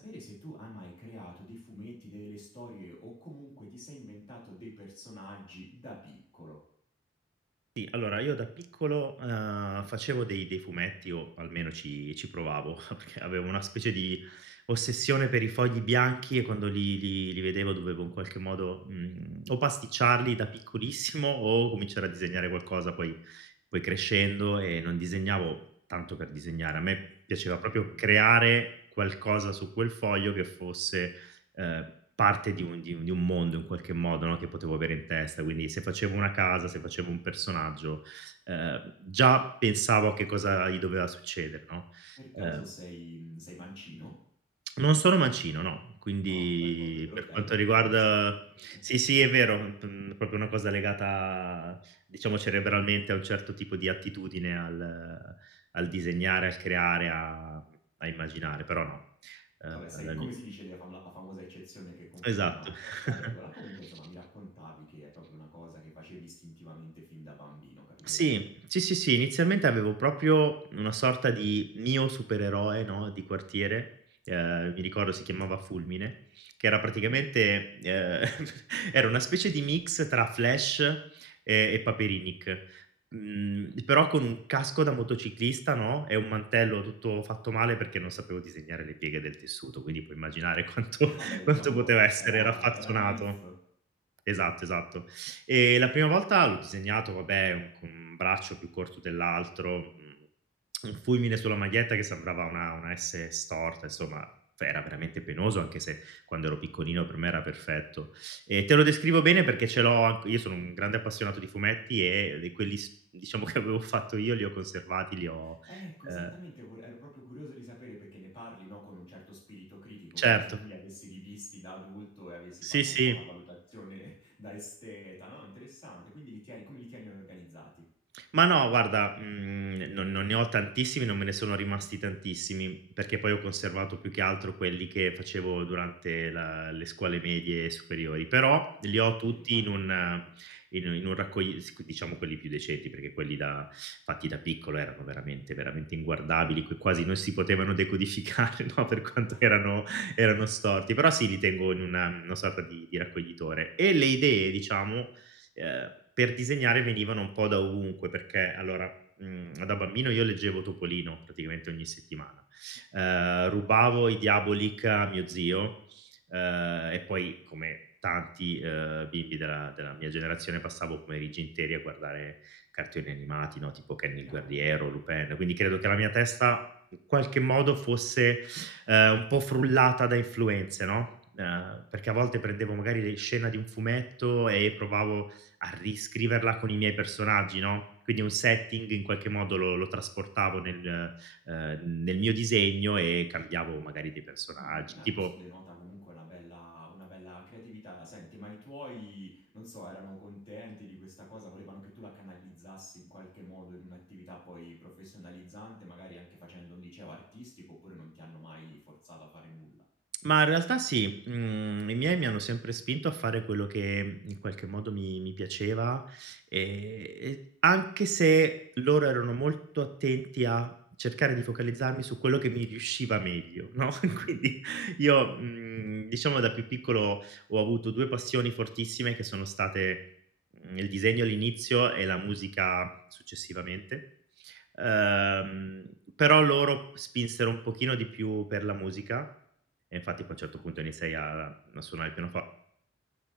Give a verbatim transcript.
se tu hai mai creato dei fumetti, delle storie o comunque ti sei inventato dei personaggi da piccolo. Sì, allora io da piccolo, ehm, facevo dei dei fumetti o almeno ci ci provavo, perché avevo una specie di ossessione per i fogli bianchi e quando li li li vedevo dovevo in qualche modo, mhmm, o pasticciarli da piccolissimo o cominciare a disegnare qualcosa poi poi crescendo e non disegnavo tanto per disegnare. A me piaceva proprio creare qualcosa su quel foglio che fosse, ehm, parte di un di un di un mondo in qualche modo, no, che potevo avere in testa. Quindi se facevo una casa, se facevo un personaggio, ehm, già pensavo a che cosa gli doveva succedere, no, Per caso ehm sei sei mancino? non sono mancino, no. No, ecco, Quindi per okay, quanto questo riguarda sì, sì, è vero, mhmm, proprio una cosa legata, diciamo cerebralmente a un certo tipo di attitudine al al disegnare, al creare, a a immaginare, però no. Vabbè, Ehm, la sai come mi si dice la fam la famosa eccezione che esatto. conferma la regola. Comunque insomma mi raccontavi che è proprio una cosa che facevi istintivamente fin da bambino, capito bene? Sì, sì, sì, sì, inizialmente avevo proprio una sorta di mio supereroe, no, di quartiere, ehm, mi ricordo si chiamava Fulmine, che era praticamente ehm, era una specie di mix tra Flash e e Paperinik, mhmm, però con un casco da motociclista, no, e un mantello tutto fatto male perché non sapevo disegnare le pieghe del tessuto, quindi puoi immaginare quanto Vabbè quanto poteva diciamo essere era era naif. raffazzonato. Esatto, esatto. E la prima volta l'ho disegnato, vabbè, con un braccio più corto dell'altro, mhmm, un fulmine sulla maglietta che sembrava una una S storta, insomma, cioè era veramente penoso, anche se quando ero piccolino per me era perfetto. E te lo descrivo bene perché ce l'ho anc io sono un grande appassionato di fumetti e di quelli s diciamo che avevo fatto io li ho conservati, li ho Ecco, ehm esattamente, vor ero proprio curioso di sapere perché ne parli, no, con un certo spirito critico, come se certo. tu li avessi rivisti da adulto e avessi Sì, fatto un po' una sì. valutazione da esteta, no, interessante. Quindi li tieni come li tieni organizzati? Ma no, guarda, mhmm, non non ne ho tantissimi, non me ne sono rimasti tantissimi, perché poi ho conservato più che altro quelli che facevo durante la le scuole medie e superiori, però li ho Ci tutti sta. in un in in un raccogli s diciamo quelli più decenti, perché quelli da fatti da piccolo erano veramente, veramente inguardabili, que quasi non si potevano decodificare, no, per quanto erano erano storti. Però sì, li tengo in una una sorta di di raccoglitore. E le idee, diciamo, ehm, per disegnare venivano un po' da ovunque, perché allora, mhmm, da bambino io leggevo Topolino praticamente ogni settimana. Ehm, rubavo i Diabolik a mio zio, ehm, e poi come tanti, ehm, bimbi della della mia generazione passavo pomeriggi interi a guardare cartoni animati, no, tipo Ken il Chiaro. guerriero, Lupin. Quindi credo che la mia testa in qualche modo fosse, ehm, un po' frullata da influenze, no, ehm, perché a volte prendevo magari le scena di un fumetto e provavo a riscriverla con i miei personaggi, no, quindi un setting in qualche modo lo lo trasportavo nel ehm, nel mio disegno e cambiavo magari dei Mh, personaggi, beh, questo tipo denota comunque una bella una bella creatività. Senti, ma i tuoi, non so, erano contenti di questa cosa? Volevano che tu la canalizzassi in qualche modo in un'attività poi professionalizzante, magari anche facendo un liceo artistico, oppure non ti hanno mai forzato a fare nulla? Ma in realtà sì, mhmm, i miei mi hanno sempre spinto a fare quello che in qualche modo mi mi piaceva, ehm, e anche se loro erano molto attenti a cercare di focalizzarmi su quello che mi riusciva meglio, no, quindi io, mhmm, diciamo da più piccolo ho avuto due passioni fortissime che sono state, mhmm, il disegno all'inizio e la musica successivamente. Ehm, però loro spinsero un pochino di più per la musica e infatti poi a un certo punto iniziai a a suonare il pianofa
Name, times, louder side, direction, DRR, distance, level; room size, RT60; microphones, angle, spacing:
voice 1, 0.0-6.6 27.6-28.2 42.1-44.2 46.3-48.4 48.7-49.0 59.7-62.7 63.0-68.5 76.8-77.2 91.0-93.5 115.4-127.8 139.2-140.3 149.3-149.4 174.2-174.7 194.5-209.8 224.2-224.4 240.6-240.7 241.0-241.1, equal, 30° left, -5 dB, 3.0 m, -47 dB
voice 2, 7.8-25.6 25.9-27.0 27.3-28.7 29.0-31.8 32.2-42.6 44.8-45.8 46.1-47.1 47.4-51.8 52.2-55.2 55.7-57.6 58.0-59.0 59.2-59.8 60.0-60.3 62.2-63.3 68.1-68.4 68.7-73.9 74.3-82.8 83.1-93.3 94.3-100.1 100.8-104.3 104.6-112.9 113.1-115.6 116.1-116.3 120.2-120.6 122.6-123.2 128.1-155.1 155.6-155.9 156.2-158.9 159.2-165.7 166.0-166.1 166.3-167.8 168.0-176.6 177.1-181.1 181.3-185.3 185.6-187.8 188.1-195.3 210.2-217.4 217.6-220.7 221.0-230.0 230.6-232.9 233.3-234.0 234.4-239.3 239.9-242.4, right 5 dB, 60° right, 11 dB, 0.4 m, -29 dB
7.8 x 6.8 x 3.0 m, 0.63 s
head